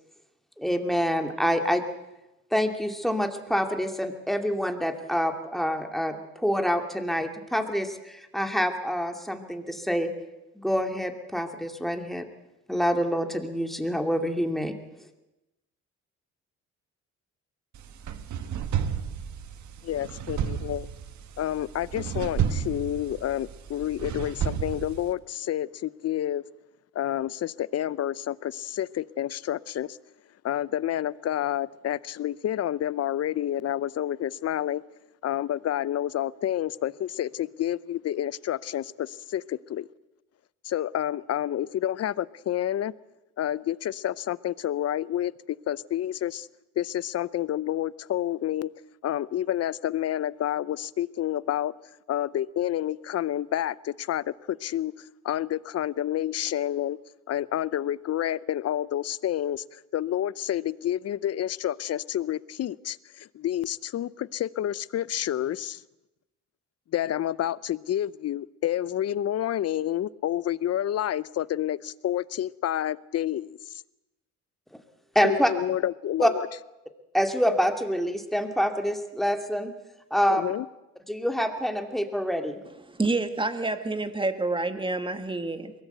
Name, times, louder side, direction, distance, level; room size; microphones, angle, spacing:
voice 1, 0.6-1.9 2.5-10.1 10.6-12.2 12.7-14.8 75.1-75.5 76.2-76.3 77.1-79.7 80.1-80.5 81.1-82.6, equal, ahead, 2.5 m, -26 dB
sound 1, 17.7-25.1, right 8 dB, 70° right, 1.5 m, -32 dB
voice 2, 19.8-20.9 21.4-26.4 26.9-30.0 30.4-34.8 35.2-39.9 40.6-42.9 43.4-46.5 46.8-48.7 49.0-51.7 52.1-57.0 57.3-65.8 66.9-73.6 75.2-76.5 80.3-80.7, left 11 dB, 55° left, 0.7 m, -29 dB
voice 3, 82.9-85.7, right 2 dB, 15° right, 2.1 m, -28 dB
22.5 x 18.5 x 8.0 m
cardioid pair, 90°, 30 cm